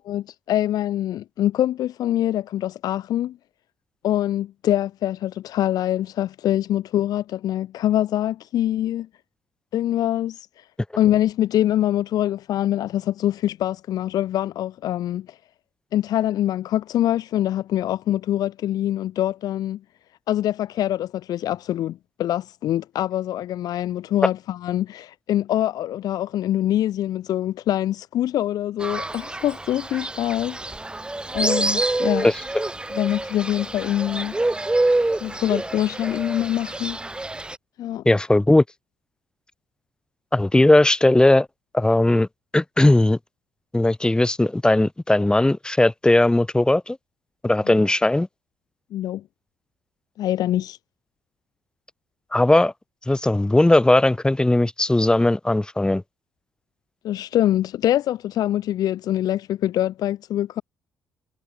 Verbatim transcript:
Gut. Ey, mein 'n Kumpel von mir, der kommt aus Aachen und der fährt halt total leidenschaftlich Motorrad. Der hat 'ne Kawasaki irgendwas. Und wenn ich mit dem immer Motorrad gefahren bin, Alter, das hat so viel Spaß gemacht. Oder wir waren auch, ähm, in Thailand, in Bangkok zum Beispiel und da hatten wir auch 'n Motorrad geliehen und dort dann also, der Verkehr dort ist natürlich absolut belastend, aber so allgemein Motorradfahren in o oder auch in Indonesien mit so 'nem kleinen Scooter oder so, das macht so viel Spaß. Ähm, ja, da möchte ich auf jeden Fall irgendwie Motorradführerschein irgendwann mal machen. Ja. Ja, voll gut. An dieser Stelle, ähm, möchte ich wissen, dein dein Mann, fährt der Motorrad oder hat er 'n Schein? No, leider nicht. Aber das ist doch wunderbar, dann könnt ihr nämlich zusammen anfangen. Das stimmt. Der ist auch total motiviert, so 'n Electrical Dirt Bike zu bekommen.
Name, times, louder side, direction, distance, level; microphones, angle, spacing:
voice 1, 0.1-3.4 4.0-9.1 9.7-10.7 11.0-15.4 15.9-19.8 20.3-30.6 31.3-32.3 32.9-34.4 35.2-37.0 37.8-38.0 48.9-49.2 50.2-50.8 57.0-60.6, left 12 dB, 70° left, 2.3 m, -24 dB
Fowl, 28.8-37.6, right 2 dB, 15° right, 1.4 m, -27 dB
voice 2, 38.0-38.6 40.3-41.5 41.7-42.3 42.5-43.2 43.7-47.0 47.4-48.3 52.3-52.7 53.1-56.0, left 1 dB, 10° left, 3.4 m, -18 dB
supercardioid pair, 70°, 7 cm